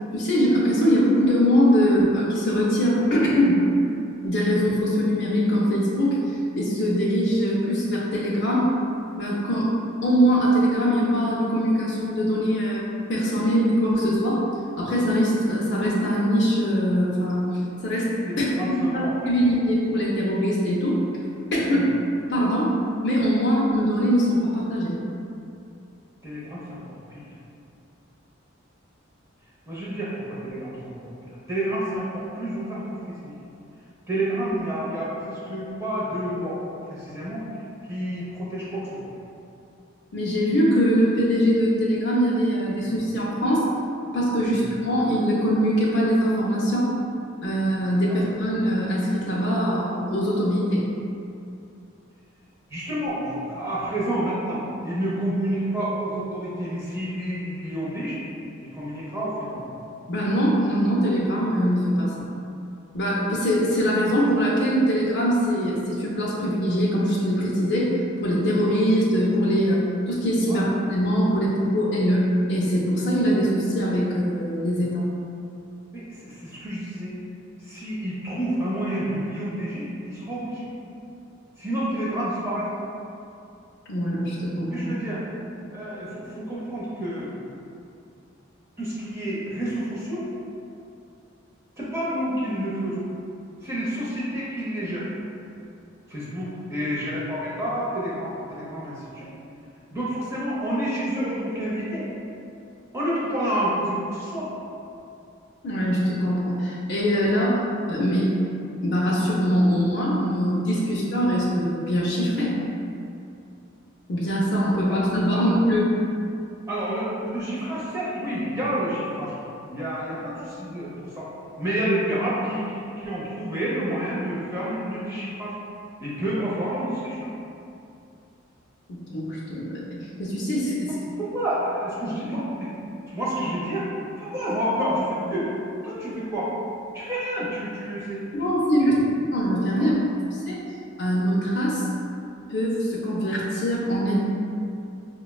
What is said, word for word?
Tu sais, j'ai l'impression qu'il y a beaucoup de monde euh, ben, qui se retire des réseaux sociaux numériques comme Facebook et se dirige plus vers Telegram. Ben, comme, au moins à Telegram, il n'y a pas de communication de données euh, personnelles ni quoi que ce soit. Après, ça reste, ça reste un niche, euh, enfin, ça reste privilégié pour les terroristes et tout. Pardon, mais au moins nos données ne sont pas partagées. Telegram, c'est encore pire. Moi, je vais te dire pourquoi Telegram, c'est encore pire. Telegram, c'est encore plus ouvert que Facebook. Telegram, il n'y a, il y a presque pas de loi, précisément, qui protège quoi que ce soit. Mais j'ai vu que le P D G de Telegram, il y avait euh, des soucis en France parce que justement, il ne communiquait pas les informations euh, des personnes euh, inscrites là-bas aux autorités. Justement, à présent, maintenant, il ne communique pas aux autorités s'il il oblige, il communiquera au fait. Ben non, non, non, Telegram euh, ne fait pas ça. Ben, c'est c'est la raison pour laquelle Telegram, c'est c'est une place privilégiée, comme je l'ai précisé, pour les terroristes, pour les, euh, tout ce qui est cyberharcèlement, pour les propos haineux. Et c'est pour ça qu'il a des soucis avec euh, les États. Mais c'est c'est ce que je disais. S'il trouve un moyen de l'y obliger, il sera obligé. Sinon, Telegram disparaîtra. Voilà, je te Mais je comprends. veux dire, il faut, faut comprendre que tout ce qui est réseaux sociaux, c'est pas nous qui le faisons. C'est les sociétés qui les gèrent. Facebook est géré par l'État, Telegram par Telegram, et ainsi de suite. Donc forcément, on est chez eux en tant qu'invité. On ne peut pas imposer quoi que ce soit. Ouais, je te comprends. Et euh, là, euh, mais bah, rassure-moi au moins, nos discussions restent bien chiffrées. Ou bien ça, on ne peut pas le savoir non plus. Alors, le, le chiffrage, certes, oui, il y a le chiffrage. Il n'y a, il y a pas de souci de- pour ça. Mais il y a des pirates qui, qui ont trouvé le moyen de faire le petit chiffrage. Et que avoir une discussion. Donc, je te... Mais tu sais, c'est... c'est- Pourquoi est-ce que je dis non? Mais moi, ce que je veux dire, pourquoi avoir peur du fait que toi, tu fais quoi? Tu fais rien, tu, tu le sais. Non, c'est juste... Non, on vient rien. Tu sais, euh, nos traces peuvent se convertir en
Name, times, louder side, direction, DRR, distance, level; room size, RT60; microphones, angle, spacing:
voice 1, 0.1-3.7 4.2-8.7 9.2-9.7 10.0-12.8 13.1-14.4 14.8-18.1 18.4-18.5 18.9-20.9 21.5-21.9 22.3-22.7 23.0-25.0 40.1-43.7 44.1-46.9 47.4-50.8 60.1-62.3 62.9-75.0 83.9-84.9 105.6-107.6 107.9-108.3 108.8-112.6 114.1-115.9 129.1-130.9 138.3-140.6 141.0-141.8 142.5-144.2, equal, 60° left, -7 dB, 0.5 m, -22 dB
voice 2, 18.3-19.1 26.2-26.8 27.1-27.3 29.7-31.1 31.5-33.3 34.1-37.4 37.8-39.1 44.5-44.6 48.1-48.2 52.7-58.2 58.6-59.6 70.5-70.7 75.9-77.2 77.6-80.7 81.6-82.8 84.7-85.2 85.6-87.4 88.8-90.2 91.8-93.1 93.6-95.1 96.1-99.3 99.9-102.1 102.9-104.5 110.8-110.9 115.3-115.4 116.7-119.3 119.7-121.3 121.6-125.5 126.0-127.3 130.9-132.7 133.1-133.9 134.2-135.5 135.8-136.5 136.9-138.2 138.8-138.9 139.7-139.9, right 1 dB, 15° right, -9 dB, 0.7 m, -29 dB
4.9 x 2.2 x 2.2 m, 2.7 s
head